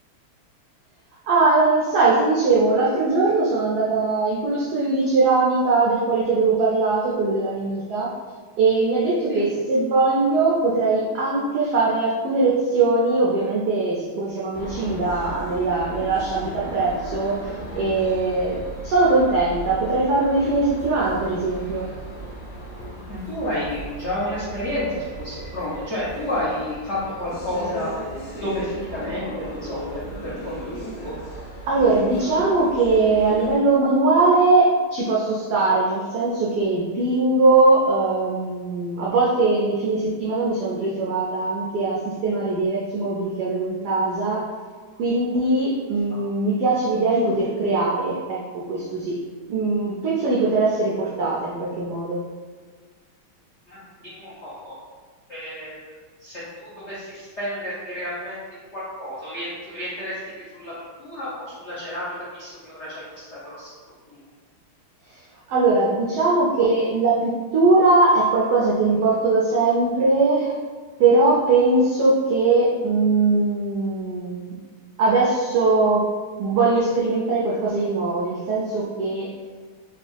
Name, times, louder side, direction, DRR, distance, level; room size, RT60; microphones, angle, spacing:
voice 1, 1.2-8.1 8.6-17.4 17.7-21.9 31.7-44.5 45.0-49.2 49.5-52.2 65.5-70.5 71.0-74.5 75.0-76.1 76.4-79.3, right 3 dB, 85° right, -5 dB, 0.8 m, -20 dB
sound 1, 14.5-33.6, right 1 dB, 90° left, 1.7 m, -36 dB
voice 2, 23.1-27.9 28.4-31.1 46.1-46.2 53.7-54.8 55.3-55.9 56.2-60.7 61.0-63.7 64.1-64.2, left 1 dB, 70° left, -9 dB, 0.6 m, -31 dB
4.3 x 2.4 x 3.3 m, 1.5 s
omnidirectional pair, 2.4 m